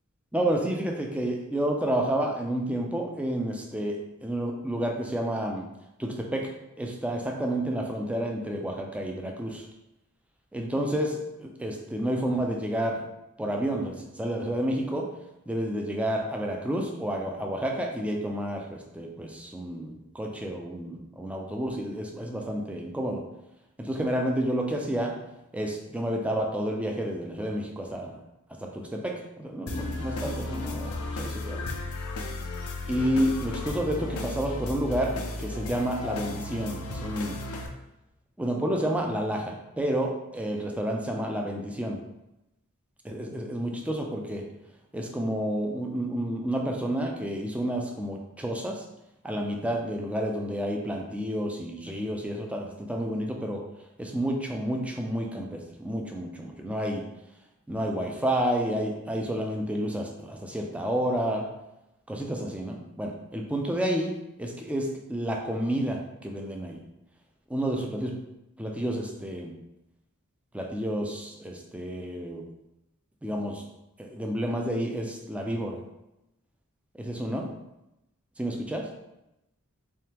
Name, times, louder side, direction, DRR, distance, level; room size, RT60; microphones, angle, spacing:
voice 1, 0.3-5.7 6.0-6.5 6.8-9.7 10.5-13.0 13.4-15.1 15.5-23.2 23.8-25.1 25.5-28.2 28.6-31.6 32.9-35.1 35.4-37.4 38.4-42.0 43.0-44.4 44.9-48.8 49.2-53.6 54.0-57.0 57.7-61.5 62.1-66.8 67.5-68.1 68.6-69.5 70.5-72.4 73.2-73.6 74.0-75.8 77.0-77.5 78.4-78.8, right 1 dB, 5° right, 1 dB, 0.4 m, -30 dB
sound 1, 29.7-37.7, left 2 dB, 90° left, 0.5 m, -34 dB
3.7 x 3.5 x 2.9 m, 0.90 s
head